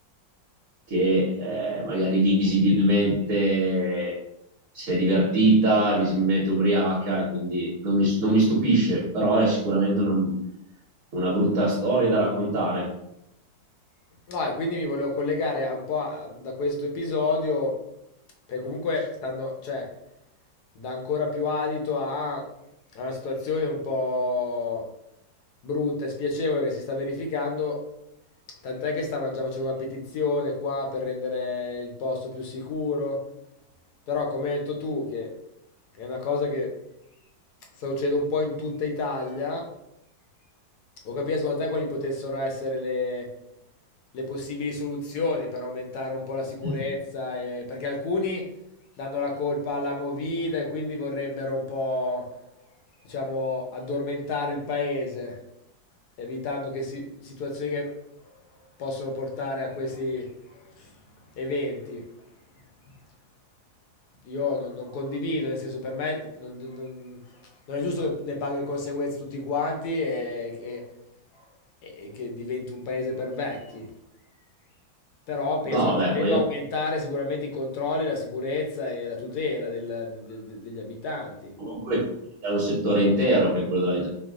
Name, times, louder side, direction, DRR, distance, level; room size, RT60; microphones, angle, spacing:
voice 1, 0.9-4.2 4.7-10.3 11.1-12.9 46.6-46.7 75.7-76.4 81.6-82.0 82.4-84.1, right 1 dB, 50° right, -5 dB, 1.4 m, -23 dB
voice 2, 14.3-17.8 18.5-19.9 20.7-22.5 22.9-24.9 25.6-27.8 28.6-33.2 34.1-35.3 36.0-36.7 37.8-39.7 41.0-43.3 44.1-48.5 49.0-52.3 53.0-55.4 56.2-57.9 58.8-60.3 61.3-62.1 64.2-67.2 67.7-70.8 71.8-73.9 75.3-81.5, left 3 dB, 65° left, 2 dB, 1.2 m, -29 dB
4.8 x 2.3 x 3.6 m, 0.81 s
omnidirectional pair, 2.0 m